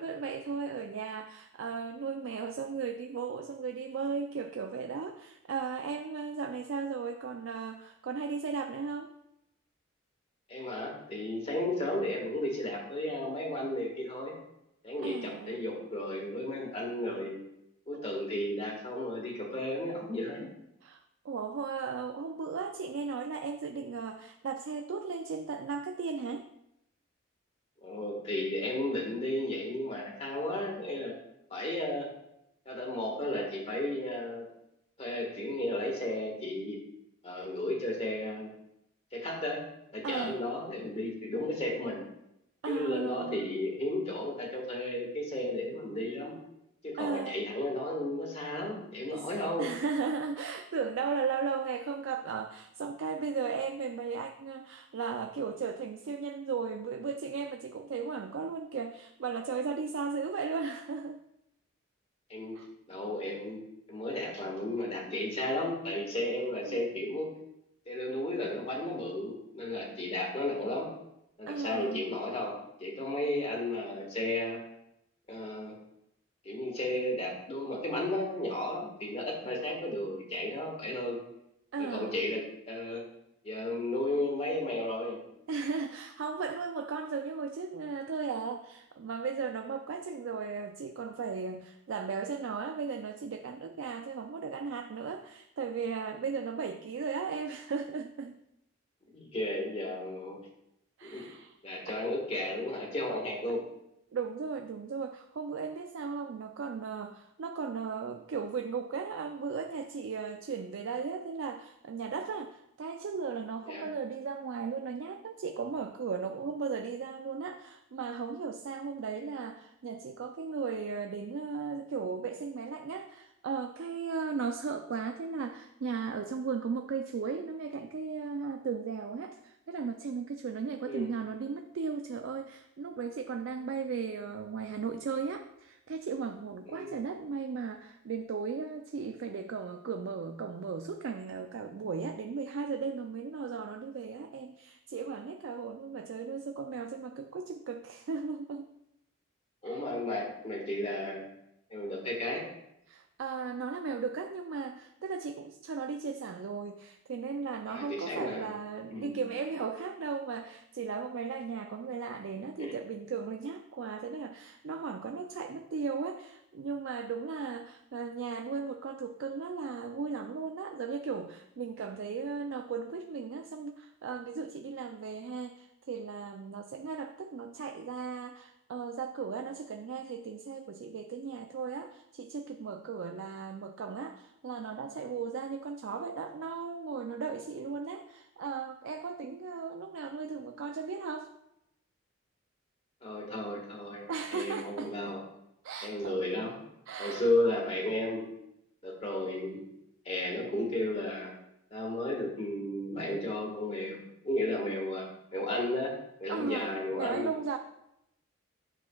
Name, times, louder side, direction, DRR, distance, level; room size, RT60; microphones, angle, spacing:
voice 1, 0.0-9.1 15.0-15.6 20.8-26.5 40.0-40.4 42.6-43.5 47.0-47.4 49.1-61.2 62.5-62.7 66.6-66.8 71.5-72.1 81.7-82.3 85.5-98.4 101.0-101.5 101.9-102.0 104.1-148.7 149.6-149.8 152.9-191.3 194.1-195.1 195.6-196.2 196.9-197.3 206.3-207.6, right 5 dB, 75° right, 6 dB, 0.4 m, -36 dB
voice 2, 10.5-14.3 14.8-17.4 17.9-20.5 27.8-31.1 31.5-32.1 32.6-34.5 35.0-36.8 37.2-38.5 39.1-39.6 39.9-42.0 42.7-46.3 46.8-49.7 62.3-62.6 62.9-63.6 63.9-67.3 67.9-70.9 71.4-74.6 75.3-75.7 76.4-81.2 81.8-83.0 83.4-85.2 99.1-100.4 101.0-101.2 101.6-103.6 113.7-113.9 130.8-131.1 136.7-137.0 149.6-151.2 151.7-152.4 157.7-158.5 158.9-159.2 162.6-162.7 193.0-194.0 194.3-195.2 195.8-196.6 197.0-198.3 198.8-199.6 200.0-201.3 201.7-205.0 205.3-205.9 206.2-207.3, left 1 dB, 30° left, 0 dB, 1.5 m, -34 dB
9.8 x 6.3 x 2.3 m, 0.82 s
head